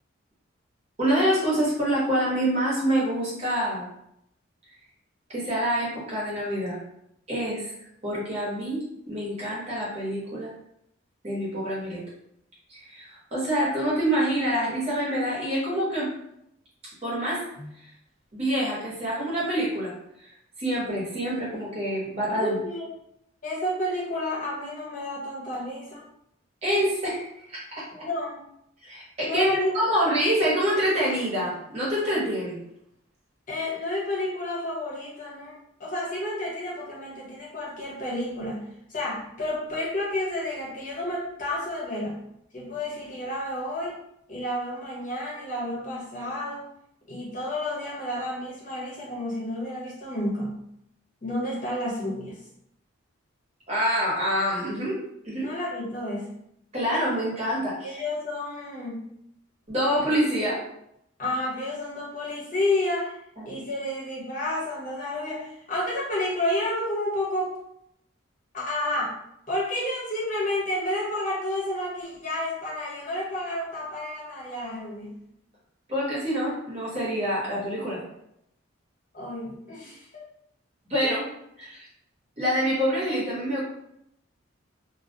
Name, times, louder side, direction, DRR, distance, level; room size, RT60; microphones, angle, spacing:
voice 1, 1.0-3.9 5.3-6.8 7.3-7.7 8.0-10.5 11.2-12.0 12.7-16.1 17.0-17.7 18.3-19.9 20.6-22.6 26.6-27.8 28.9-32.6 53.7-55.0 55.2-55.5 56.7-58.0 59.7-60.6 63.4-63.5 75.9-78.0 80.9-81.2 81.6-81.8 82.4-83.6, equal, 30° right, -7 dB, 0.9 m, -26 dB
voice 2, 22.3-22.9 23.4-26.0 27.9-28.4 29.3-29.8 33.5-42.2 42.5-44.0 44.3-46.6 47.1-50.6 51.2-52.4 55.4-56.4 57.8-59.1 61.2-63.2 63.5-67.5 68.5-69.1 69.5-75.2 79.1-80.2, left 1 dB, 40° left, -5 dB, 0.8 m, -30 dB
2.3 x 2.1 x 2.7 m, 0.77 s
head